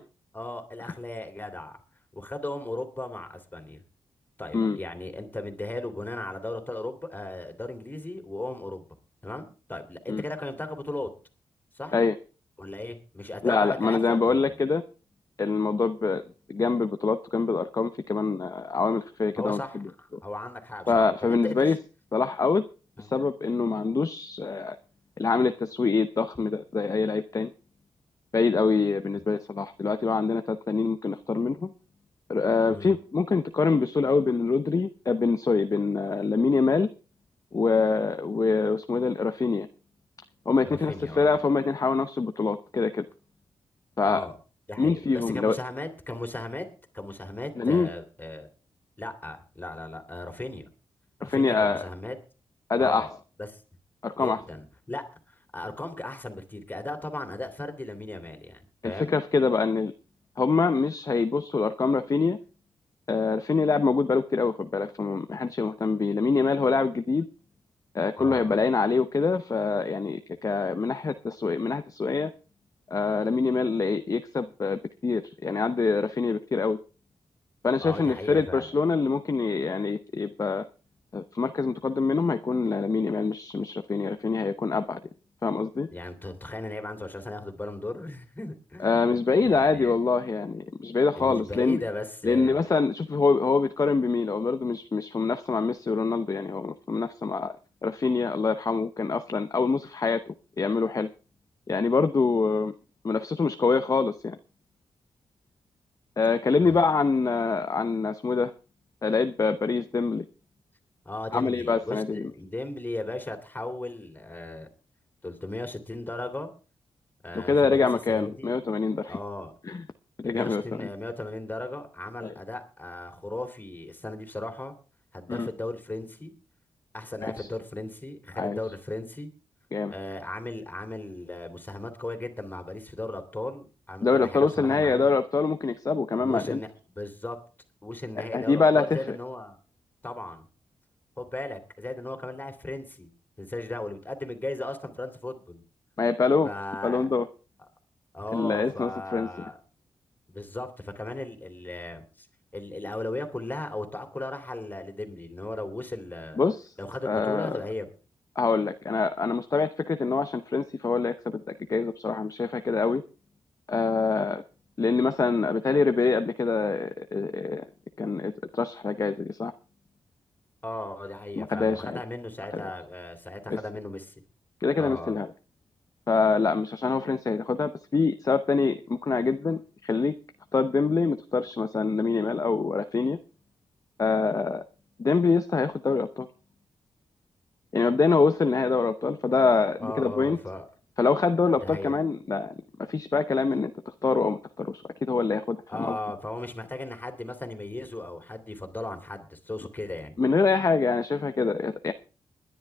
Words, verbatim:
اه الاخلاق جدع. وخدهم اوروبا مع اسبانيا. طيب امم. يعني انت مديها له بناء على دوري ابطال اوروبا، آه، دوري انجليزي وامم اوروبا. تمام. طيب لا انت امم. كده كان بطولات، صح ايوه. ولا ايه؟ مش لا هتاخد لا، ما انا زي ما احسن بقول لك كده، الموضوع ب- جنب البطولات وجنب الارقام في كمان عوامل خفيه كده هو وانت صح، بتبص. هو عندك حق ف- بصراحه. طب انت انت فبالنسبه لي ش- صلاح اوت آه. بسبب انه ما عندوش آه، العامل التسويقي الضخم ده زي اي لعيب تاني. بعيد قوي بالنسبه لي صلاح. دلوقتي بقى عندنا ثلاث تانيين ممكن نختار منهم. آه، في مم. ممكن تقارن بسهوله قوي بين رودري، آه، بين سوري بين آه، لامين يامال و... و- واسمه ايه ده، رافينيا. هما الاثنين في نفس رافينيا الفرقه، اه. فهم الاثنين حققوا نفس البطولات كده كده. اه دي فمين حقيقة، بس فيهم لو كمساهمات كمساهمات كمساهمات لامين؟ آه آه لا لا لا لا، آه رافينيا. رافينيا رافينيا كمساهمات. اداء احسن، اه بس ارقام احسن. جدا لا، ارقام احسن بكتير. كاداء طبعا اداء فردي لامين يامال، يعني الفكره فاهم. في كده بقى ان هما مش هيبصوا لارقام رافينيا. آه، رافينيا لاعب موجود بقاله كتير قوي، خد بالك، فمحدش هيبقى مهتم بيه. لامين يامال هو لاعب جديد، آه، كله هيبقى اه. لاين عليه وكده. فيعني ك... ك... من ناحيه التسويق، من ناحيه التسويقيه، آه، لامين يامال يكسب آه، بكتير، يعني عدى رافينيا بكتير قوي. فانا اه شايف دي ان في حقيقة فرقه فعلا. برشلونه اللي ممكن ي- يعني يبقى في مركز متقدم منهم هيكون لامين يامال، مش مش رافينيا. رافينيا هيكون ابعد يعني. فاهم قصدي؟ يعني انت تتخيل ان يبقى عنده عشرين سنة ياخد البالون دور؟ آه مش بعيده، عادي يعني والله، يعني مش بعيده مش خالص. لان بعيدة بس. لان مثلا شوف، هو هو بيتقارن بمين؟ هو برضه مش مش في منافسه مع ميسي ورونالدو، يعني هو في منافسه مع رافينيا، الله يرحمه، كان اصلا اول موسم في حياته يعمله حلو. يعني برضه آه، منافسته مش قويه خالص يعني. آه كلمني بقى عن آه عن اسمه إيه ده، آه، لعيب باريس ديمبلي. اه عمل ايه بقى ديمبلي، السنه بص دي ديمبلي؟ ديمبلي يا باشا اتحول آه ثلاثمية وستين درجة آه في وكده رجع باريس السنة مكانه دي. مية وتمانين درجه. اه رجع مية وستين مية وتمانين. مية وتمانين درجة، عمل أيوة. أداء آه خرافي السنة دي بصراحة. هداف امم. الدوري الفرنسي، أحسن لاعب في الدوري عايش. الفرنسي، خد الدوري عايش. الفرنسي. جامد. آه عامل عامل آه مساهمات قوية جدا مع باريس في دوري الأبطال، عامل دوري كل الابطال حاجة وصل بصراحة نهائي دوري معاهم. الابطال، وممكن يكسبه كمان مع وصل الانتر. ن- بالظبط وصل نهائي دي دوري بقى اللي الأبطال، زائد إن هتفرق. هو طبعا خد بالك، زائد إن هو كمان لاعب فرنسي، ما تنساش ده، واللي بتقدم الجايزة أصلا فرنسا فوتبول. ما هي ف بالون بالون دور. اه ف الاسم وصل فرنسي. بالظبط. فكمان ال ال ال الاولويه كلها او الطاقه كلها رايحه ل- لديمبلي، ان هو لو وصل، بص، لو خد البطوله هتبقى أه هي. هقول لك، انا انا مستبعد فكره ان هو عشان فرنسي فهو اللي هيكسب الجائزه. بصراحه مش شايفها كده قوي. أه لان مثلا بالتالي ريبيري قبل كده آه، آه، كان اترشح للجائزه دي، صح؟ اه دي ما حقيقه فعلا، خدهاش وخدها عادي. منه ما ساعتها، خدهاش. آه، ساعتها خدها ميسي. منه ميسي. كده كده ميسي اللي اه. هياخدها. فلا، مش عشان هو فرنسي هتاخدها، بس في سبب تاني مقنع جدا يخليك تختار ديمبلي، ما تختارش مثلا لامين يامال او رافينيا. آه ديمبلي لسه هياخد دوري ابطال. يعني مبدئيا هو وصل نهائي دوري ابطال، فده دي كده اه اه بوينت. ف فلو خد دوري دي الابطال حقيقه. كمان، لا يعني مفيش بقى كلام ان انت تختاره او ما تختاروش، اكيد هو اللي هياخدها. فاهم قصدي؟ اه فهو مش محتاج ان حد مثلا يميزه او حد يفضله عن حد، بس تقصد كده يعني. من غير اي حاجه، يعني شايفها كده يعني.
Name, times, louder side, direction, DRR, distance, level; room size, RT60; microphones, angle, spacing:
voice 1, 0.3-1.8 2.1-3.8 4.4-8.8 9.2-11.1 11.7-11.9 12.6-14.5 19.4-21.8 23.0-23.1 29.2-29.3 32.7-32.9 40.6-41.3 44.0-44.3 44.7-46.7 46.9-48.5 49.0-50.7 51.2-52.2 52.8-53.1 53.4-53.6 54.2-59.1 68.2-68.6 77.8-78.7 85.9-89.1 89.4-89.9 91.2-92.6 106.6-106.8 111.0-114.7 115.2-116.5 117.2-118.6 119.1-119.5 120.2-124.8 125.1-126.3 126.9-129.3 129.9-135.1 136.2-137.4 137.8-139.6 140.0-140.4 141.2-143.1 143.4-145.6 146.4-147.1 148.1-149.6 150.3-152.3 152.5-156.4 156.8-157.9 170.6-174.1 174.8-175.2 189.8-190.7 191.6-191.9 195.7-200.1, left 2 dB, 20° left, 6 dB, 3.1 m, -36 dB
voice 2, 13.4-14.8 15.4-16.2 16.5-19.9 20.9-21.8 22.1-22.6 23.0-24.8 25.2-27.5 28.3-31.7 32.3-36.9 37.5-39.7 40.5-43.1 44.0-44.2 44.8-45.6 47.6-47.9 51.2-51.8 52.7-53.1 54.0-54.4 58.8-59.9 60.4-62.4 63.1-67.2 67.9-72.3 72.9-76.8 77.6-80.6 81.1-85.0 85.4-85.9 88.8-91.8 92.2-97.5 97.8-101.1 101.7-102.7 103.0-104.4 106.2-108.5 109.0-110.2 111.3-112.3 117.3-119.2 119.7-119.8 120.2-120.6 122.2-122.3 125.3-125.5 127.2-127.5 128.4-128.6 129.7-129.9 134.0-136.6 138.2-139.2 146.0-146.5 146.8-147.3 148.3-149.3 156.4-156.6 157.0-157.6 158.4-163.0 163.7-164.4 164.8-167.6 168.0-169.5 171.4-172.0 172.5-172.6 173.5-173.6 174.6-175.3 176.1-180.1 180.5-183.2 184.0-184.6 185.0-186.3 187.7-190.4 191.0-192.5 192.9-193.7 194.0-194.8 195.1-195.9 200.2-201.9, left 4 dB, 35° left, 9 dB, 0.8 m, -25 dB
21.0 x 10.5 x 3.5 m, 0.35 s
cardioid pair, 65°, 9 cm